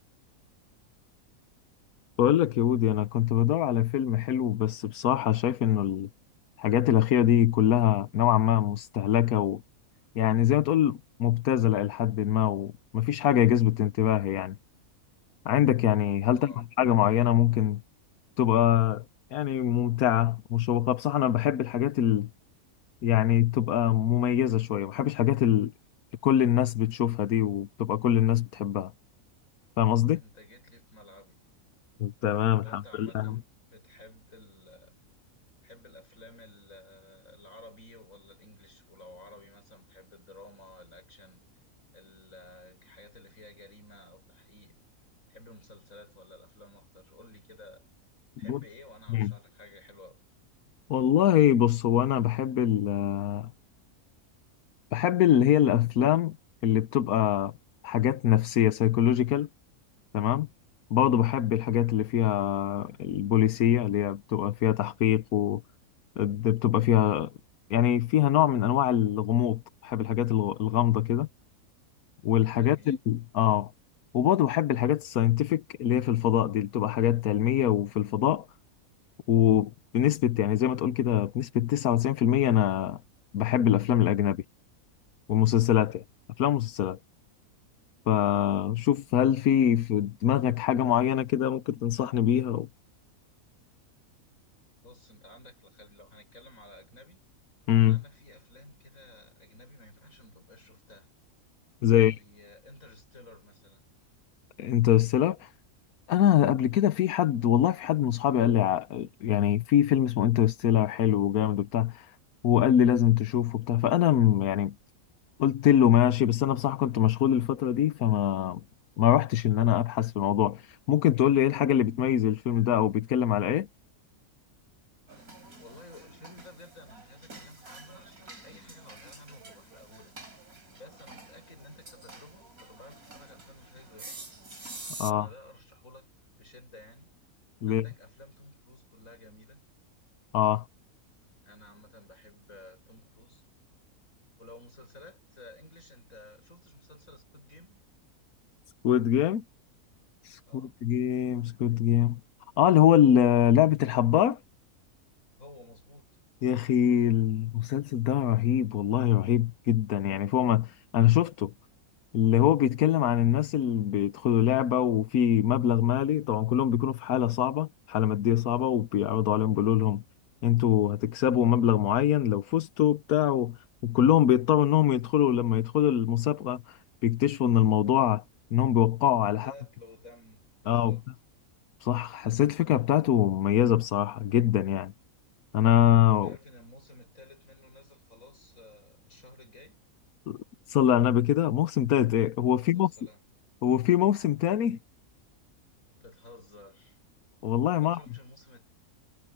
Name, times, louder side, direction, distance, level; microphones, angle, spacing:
voice 1, 2.2-6.1 6.6-9.6 10.1-14.6 15.4-17.8 18.4-19.0 19.3-22.3 23.0-25.7 26.2-28.9 29.8-30.2 32.0-33.4 48.4-48.6 49.1-49.3 50.9-53.5 54.9-56.4 56.6-57.5 57.8-59.5 60.1-60.5 60.9-65.6 66.2-67.3 67.7-71.3 72.2-73.7 74.1-78.5 79.3-83.0 83.3-84.4 85.3-86.0 86.4-87.0 88.1-92.7 97.7-98.0 101.8-102.1 104.6-105.5 106.1-112.1 112.4-114.7 115.4-118.6 119.0-123.7 135.0-135.3 137.6-137.9 140.3-140.6 148.8-149.4 150.2-152.2 152.6-154.4 156.4-161.5 162.1-170.0 170.4-173.6 173.8-178.2 178.5-179.5 180.7-181.0 181.8-184.9 185.5-186.3 190.3-190.4 190.7-192.9 193.6-194.8 197.4-198.0, left 11 dB, 85° left, 1.3 m, -24 dB
voice 2, 16.3-16.7 30.1-31.4 32.6-35.0 35.6-41.4 41.9-44.8 45.3-47.9 48.4-50.2 72.5-73.0 94.8-97.2 97.8-101.2 101.9-103.8 125.6-134.3 135.1-137.1 137.7-139.6 141.4-143.4 144.4-147.9 150.5-150.8 155.4-156.2 179.4-181.0 186.2-189.8 192.6-193.2 195.9-197.0 197.8-198.7, left 2 dB, 65° left, 7.2 m, -53 dB
sound 1, 125.1-135.1, right 2 dB, 80° right, 5.8 m, -48 dB
omnidirectional pair, 1.5 m